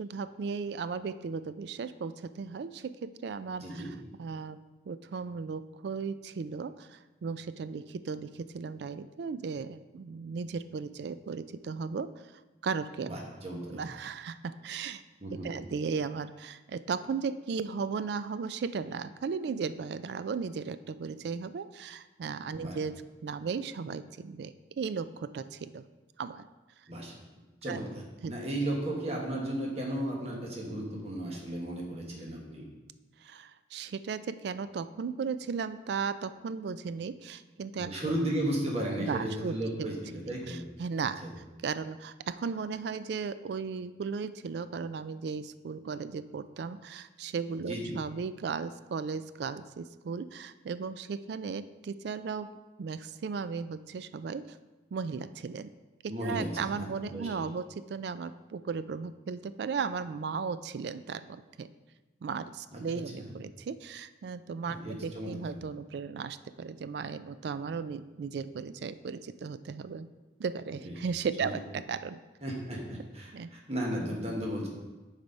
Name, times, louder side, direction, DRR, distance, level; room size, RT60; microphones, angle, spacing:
voice 1, 0.0-4.6 4.9-12.1 12.6-13.1 13.7-15.0 15.4-25.9 26.2-26.5 27.7-27.8 28.2-28.4 33.2-37.9 39.0-39.9 40.5-41.2 41.6-52.5 52.8-54.6 54.9-55.7 56.2-61.7 62.2-70.1 70.4-72.2 73.3-73.5, right 5 dB, 65° right, 13 dB, 0.3 m, -36 dB
voice 2, 3.6-3.9 13.0-13.8 15.2-15.5 22.6-22.8 26.9-27.1 27.6-32.7 37.8-40.6 41.0-41.3 47.6-47.9 56.1-57.3 62.7-62.8 63.2-63.3 64.6-65.5 70.8-71.0 71.4-71.5 72.4-74.7, right 1 dB, 35° right, -2 dB, 1.3 m, -35 dB
7.7 x 4.2 x 5.3 m, 1.2 s
head